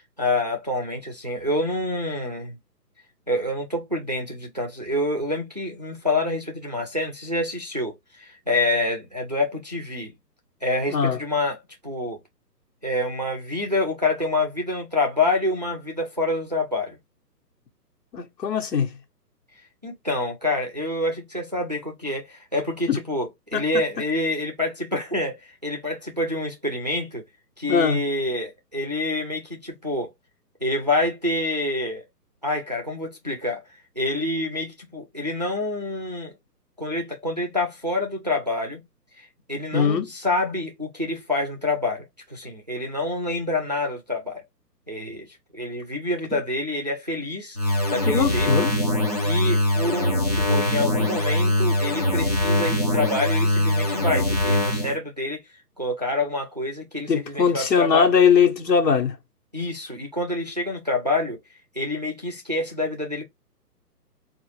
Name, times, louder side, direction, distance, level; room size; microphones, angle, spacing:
voice 1, 0.2-2.6 3.3-10.2 10.6-12.2 12.8-17.0 19.8-27.2 27.6-30.1 30.6-32.0 32.4-33.6 34.0-36.3 36.8-38.8 39.2-44.4 44.9-45.3 45.5-47.6 47.9-48.7 49.2-55.4 55.8-58.1 59.5-61.4 61.7-63.2, left 2 dB, 30° right, 0.4 m, -27 dB
voice 2, 18.1-18.9 22.9-23.0 23.5-23.6 27.7-28.0 39.7-40.0 48.1-48.7 57.1-59.1, left 6 dB, 85° left, 1.2 m, -20 dB
sound 1, 47.6-55.0, left 1 dB, 25° left, 0.5 m, -22 dB
3.6 x 2.4 x 3.1 m
hypercardioid pair, 160°, 49 cm